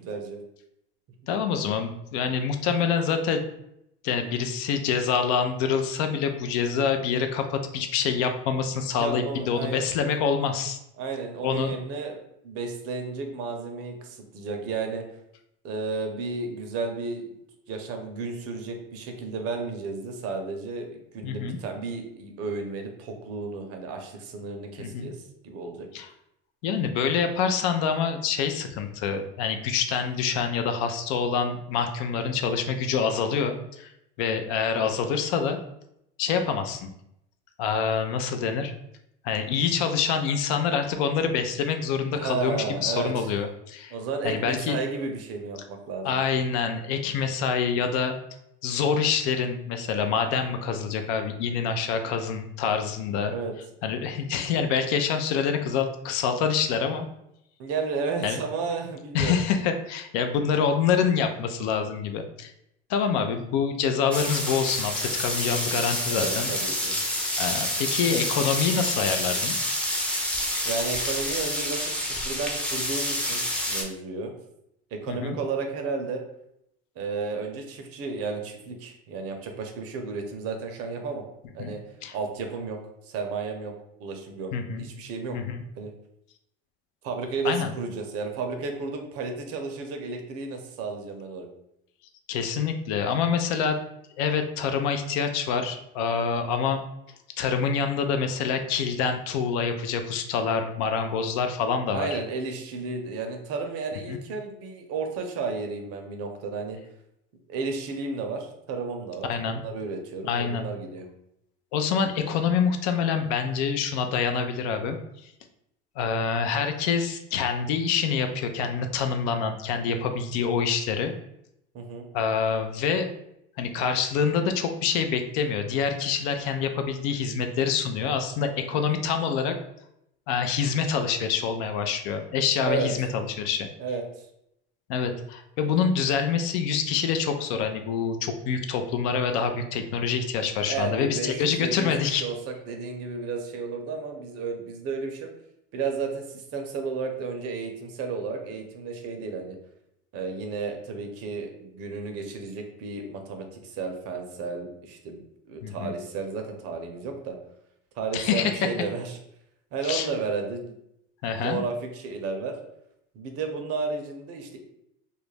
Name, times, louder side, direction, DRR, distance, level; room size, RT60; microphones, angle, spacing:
voice 1, 0.1-0.4 9.0-9.8 11.0-15.0 15.6-17.4 17.7-25.1 25.4-25.9 42.2-43.3 43.9-46.2 53.3-53.5 57.6-59.4 66.2-67.0 70.6-74.3 74.9-76.2 77.0-81.2 81.5-81.8 82.1-82.8 83.0-83.7 84.0-84.5 84.8-85.4 85.8-85.9 87.0-91.5 101.9-106.8 107.5-111.1 121.7-122.1 132.6-132.9 133.8-134.3 140.7-141.9 142.2-145.3 145.7-149.5 150.1-155.2 155.5-157.4 158.0-159.1 159.7-160.8 161.4-162.6 163.1-164.6, right 4 dB, 50° right, 4 dB, 0.6 m, -32 dB
voice 2, 1.3-3.5 4.0-10.8 11.4-11.7 21.2-21.6 24.8-25.1 25.9-26.1 26.6-33.9 34.2-35.6 36.2-36.9 37.6-38.7 39.2-43.9 44.2-44.8 46.0-48.2 48.6-53.3 53.8-57.1 58.2-58.4 59.1-62.5 62.9-66.5 67.4-69.5 75.1-75.4 81.6-81.8 82.0-82.2 84.5-84.9 85.3-85.6 87.4-87.7 92.3-93.8 94.2-96.8 97.4-102.2 104.1-104.2 109.3-109.6 110.2-110.6 111.7-115.3 116.0-121.1 122.1-123.1 123.6-129.5 130.3-133.7 134.9-142.3 155.6-155.9 158.1-158.5 159.8-160.1 161.2-161.6, left 6 dB, 60° left, 7 dB, 0.4 m, -26 dB
sound 1, 64.1-73.8, left 1 dB, 5° left, 0.5 m, -28 dB
2.4 x 2.1 x 3.2 m, 0.79 s
hypercardioid pair, 95°, 31 cm